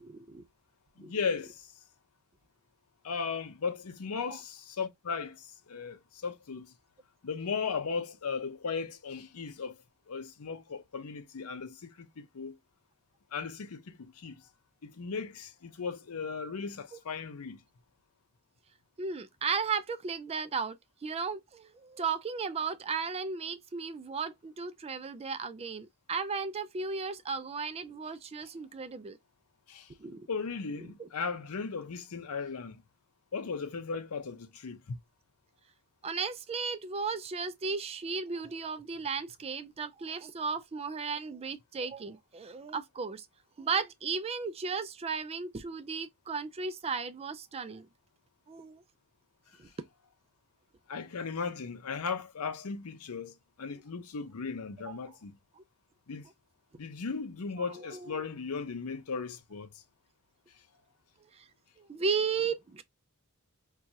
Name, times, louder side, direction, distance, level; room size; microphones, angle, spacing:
voice 1, 0.0-0.4 1.0-1.1 19.0-29.2 30.0-30.3 31.0-31.1 36.0-43.3 43.6-47.9 48.5-48.8 49.6-49.7 54.9-55.1 55.6-55.7 57.6-58.2 61.3-61.5 61.8-62.8, right 5 dB, 25° right, 0.4 m, -35 dB
voice 2, 1.0-1.7 3.0-6.7 7.2-9.8 10.1-12.6 13.3-14.4 14.8-17.6 29.7-29.9 30.3-32.8 33.3-35.0 50.9-55.4 56.1-56.3 56.8-59.7, left 5 dB, 75° left, 0.6 m, -37 dB
4.5 x 2.3 x 2.7 m
head